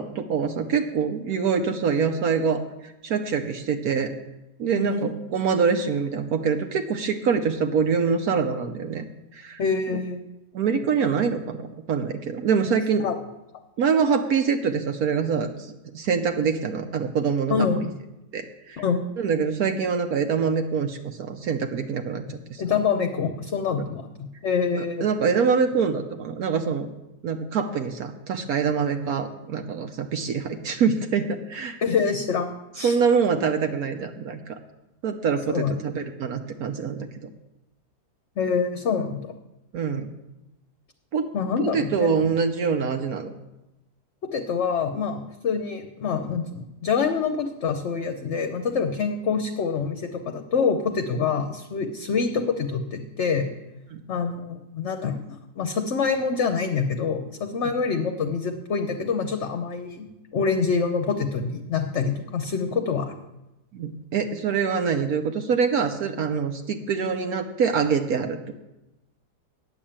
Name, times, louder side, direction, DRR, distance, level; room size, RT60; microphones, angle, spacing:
voice 1, 0.0-4.1 4.6-9.1 9.3-9.6 10.5-13.0 13.8-17.7 18.3-18.8 19.2-22.7 23.8-23.9 24.8-26.9 27.2-31.8 32.8-34.6 35.0-37.3 39.7-40.1 41.1-41.3 41.6-43.3 53.9-54.0 63.7-68.6, right 6 dB, 65° right, 6 dB, 1.2 m, -25 dB
voice 2, 4.8-5.1 9.6-10.2 13.0-13.2 17.5-17.8 18.8-19.0 22.6-25.1 31.8-32.5 32.7-33.0 35.5-35.7 38.4-39.3 41.3-42.1 44.3-53.5 54.1-55.2 55.6-63.2, left 5 dB, 50° left, 6 dB, 1.0 m, -26 dB
9.8 x 7.2 x 8.7 m, 0.95 s
omnidirectional pair, 1.9 m